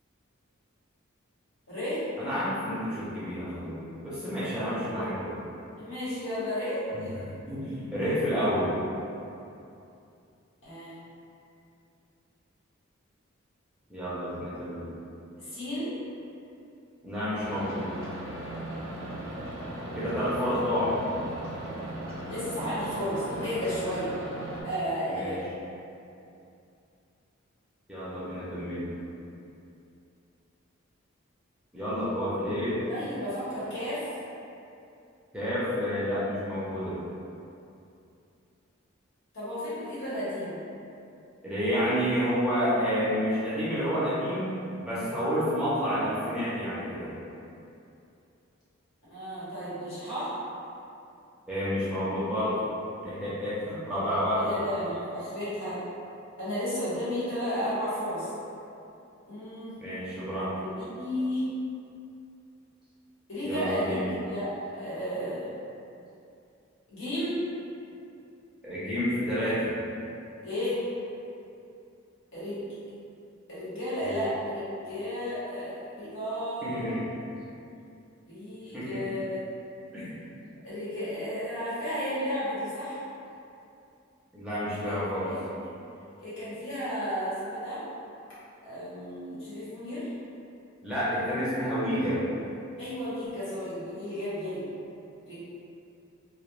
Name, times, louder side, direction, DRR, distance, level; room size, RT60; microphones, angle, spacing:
voice 1, 1.7-2.0 4.9-5.1 5.8-7.1 10.6-11.0 15.4-15.9 22.2-24.1 24.6-25.4 32.9-34.1 39.3-40.6 49.1-50.3 54.4-55.8 56.4-58.3 59.3-59.7 60.6-61.5 63.3-65.5 66.9-67.4 70.4-70.8 72.3-72.6 73.5-77.0 78.3-79.4 80.6-83.0 84.8-85.7 86.2-87.8 88.6-90.1 92.8-94.6 95.3-95.4, equal, 70° left, -12 dB, 1.1 m, -33 dB
voice 2, 2.2-5.4 6.9-8.7 13.9-14.9 17.0-17.9 19.9-21.0 25.1-25.4 27.9-28.9 31.7-32.8 35.3-37.0 41.4-44.5 44.8-47.1 51.5-52.6 53.0-54.6 59.8-60.5 63.5-64.1 68.6-69.7 74.0-74.1 76.6-77.1 78.7-79.1 79.9-80.2 84.3-85.3 90.8-92.2, equal, 5° right, -12 dB, 0.5 m, -29 dB
sound 1, 17.4-24.6, right 1 dB, 75° right, 0.5 m, -37 dB
2.2 x 2.1 x 3.0 m, 2.6 s
head